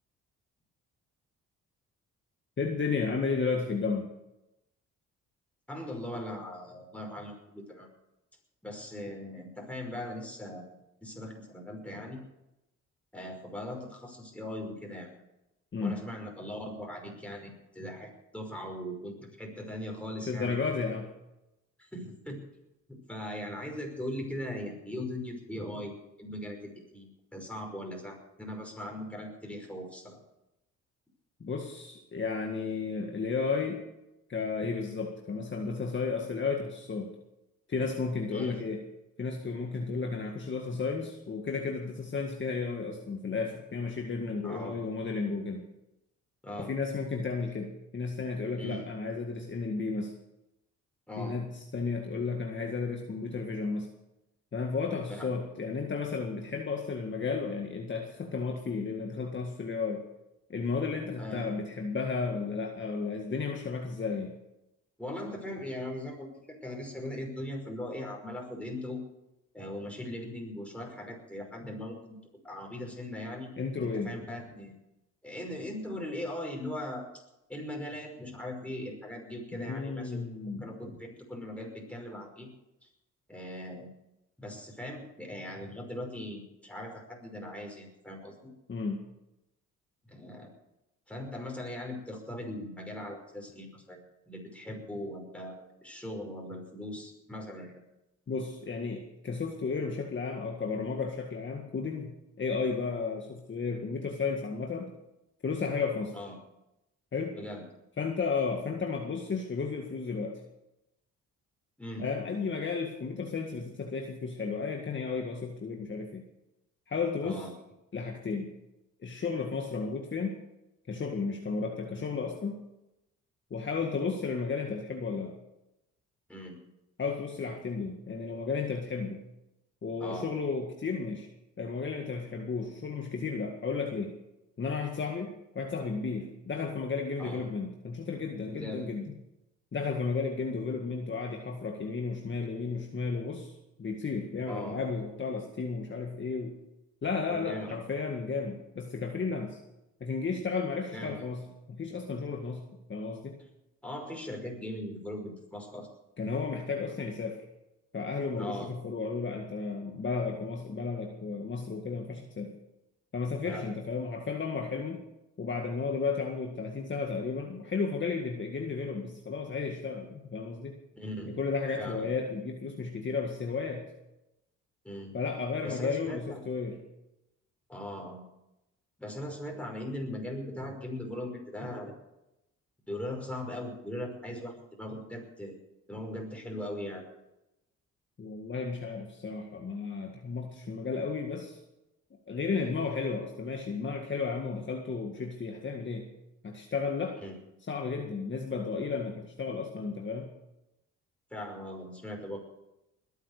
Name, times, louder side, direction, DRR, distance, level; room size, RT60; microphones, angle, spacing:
voice 1, 2.6-4.1 15.7-16.0 20.3-21.1 31.4-33.8 34.3-37.1 37.7-38.8 39.2-45.6 46.6-50.1 51.2-53.9 54.5-60.0 60.5-64.3 73.6-74.1 79.5-80.9 88.7-89.0 98.3-104.9 105.4-106.1 107.1-107.4 108.0-110.3 112.0-116.2 116.9-117.5 117.9-118.5 119.0-120.4 120.9-122.6 123.5-125.3 127.0-129.2 129.8-131.3 131.6-134.1 134.6-135.3 135.6-139.1 139.7-146.6 147.0-149.6 150.0-153.4 156.2-157.4 157.9-162.6 163.1-165.0 165.4-170.8 171.3-173.9 175.1-176.8 188.2-191.6 192.3-196.1 196.4-197.2 197.7-200.3, left 4 dB, 40° left, 2 dB, 1.9 m, -33 dB
voice 2, 5.7-7.9 8.6-10.7 11.0-12.2 13.1-15.1 15.8-20.6 21.8-22.4 22.9-30.2 38.3-38.6 44.4-44.8 46.4-46.7 48.6-48.8 51.1-51.4 55.1-55.3 61.2-61.5 65.0-69.0 69.5-72.2 72.4-73.5 73.8-74.8 75.2-77.1 77.5-80.2 80.6-80.9 81.3-82.5 82.8-82.9 83.3-83.9 84.4-88.3 90.1-90.5 91.1-97.8 106.1-106.3 107.4-107.6 111.8-112.1 117.2-117.5 126.3-126.6 130.0-130.3 137.2-137.5 138.5-138.9 144.4-144.8 147.3-147.8 150.9-151.3 153.8-155.9 158.4-158.7 163.4-163.7 171.0-171.4 171.8-172.1 174.8-175.1 175.6-176.4 177.7-178.2 179.0-182.0 182.9-185.6 185.9-187.0 197.2-197.4 201.3-202.4, left 1 dB, 5° left, 1 dB, 5.6 m, -39 dB
21.0 x 9.4 x 6.6 m, 0.91 s
cardioid pair, 90°, 30 cm